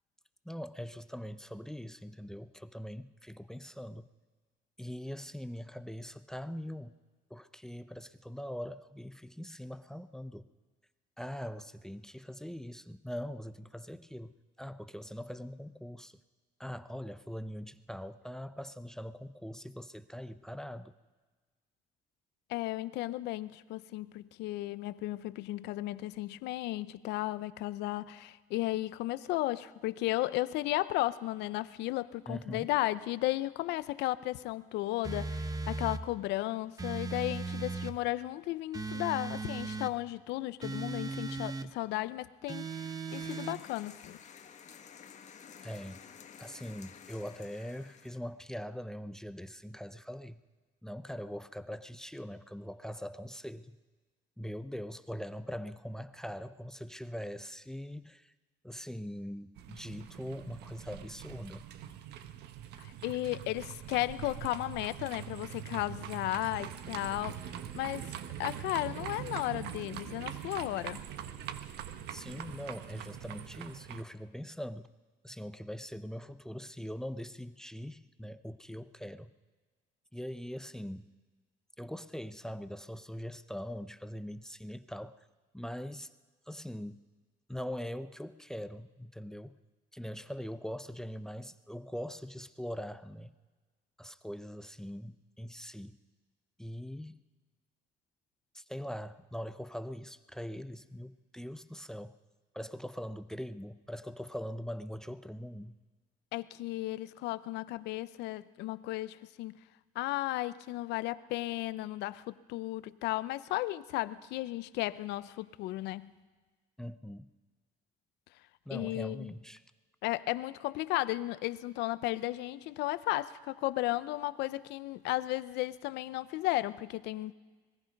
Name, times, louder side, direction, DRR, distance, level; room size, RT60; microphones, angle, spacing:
voice 1, 0.4-4.1 4.8-6.9 7.3-10.5 11.2-14.3 14.6-16.1 16.6-20.9 32.3-32.7 45.6-46.0 46.4-50.4 50.8-53.8 54.4-58.3 58.6-61.6 72.1-74.9 75.2-79.3 80.1-81.1 81.8-85.3 85.5-86.1 86.5-87.0 87.5-89.6 89.9-93.3 94.0-96.0 96.6-97.2 98.5-102.2 102.5-105.8 116.8-117.3 118.7-119.6, equal, 5° left, 13 dB, 0.7 m, -42 dB
voice 2, 22.5-44.2 62.8-68.1 68.4-71.0 106.3-109.5 109.9-116.1 118.7-119.3 120.0-127.3, left 17 dB, 90° left, 16 dB, 0.7 m, -34 dB
sound 1, 35.0-36.0 36.8-38.0 38.7-39.9 40.6-41.7 42.5-43.6, right 3 dB, 20° right, 1.0 m, -37 dB
sound 2, 43.1-48.2, left 7 dB, 45° left, 1.6 m, -52 dB
sound 3, 59.6-74.0, right 10 dB, 80° right, 1.2 m, -43 dB
26.0 x 20.0 x 5.3 m, 1.3 s
cardioid pair, 110°, 17 cm